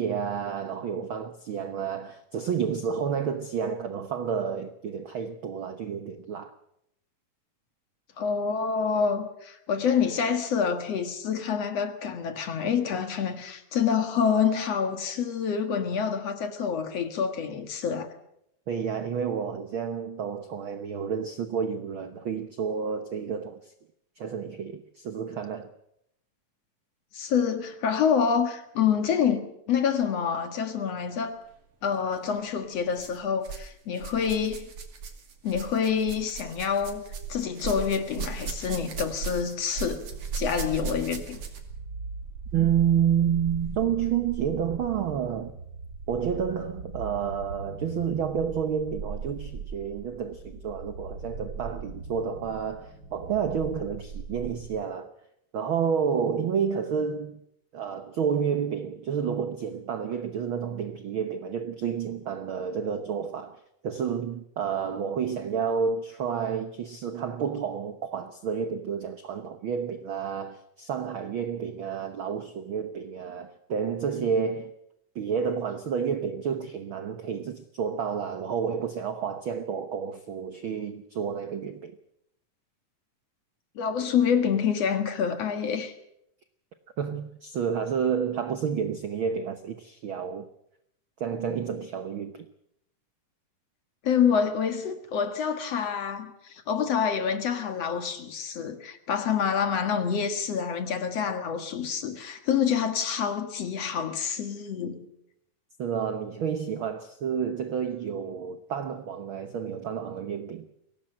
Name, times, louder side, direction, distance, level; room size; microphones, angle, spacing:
voice 1, 0.0-6.5 18.7-23.7 24.2-25.7 42.5-45.6 46.1-55.1 55.5-57.4 57.7-74.7 75.1-81.9 87.0-90.5 91.2-92.5 105.8-110.7, right 7 dB, 70° right, 1.2 m, -30 dB
voice 2, 8.2-18.1 27.1-31.4 31.8-34.7 35.4-37.0 37.3-40.1 40.3-41.4 83.8-85.9 94.0-105.1, left 7 dB, 55° left, 2.5 m, -27 dB
sound 1, 32.0-32.2 32.9-33.7 34.0-41.8 42.7-42.8 43.6-43.7, right 5 dB, 50° right, 3.4 m, -37 dB
Mothership Hum, 40.1-54.8, right 4 dB, 30° right, 3.6 m, -40 dB
23.5 x 17.5 x 7.8 m
omnidirectional pair, 3.9 m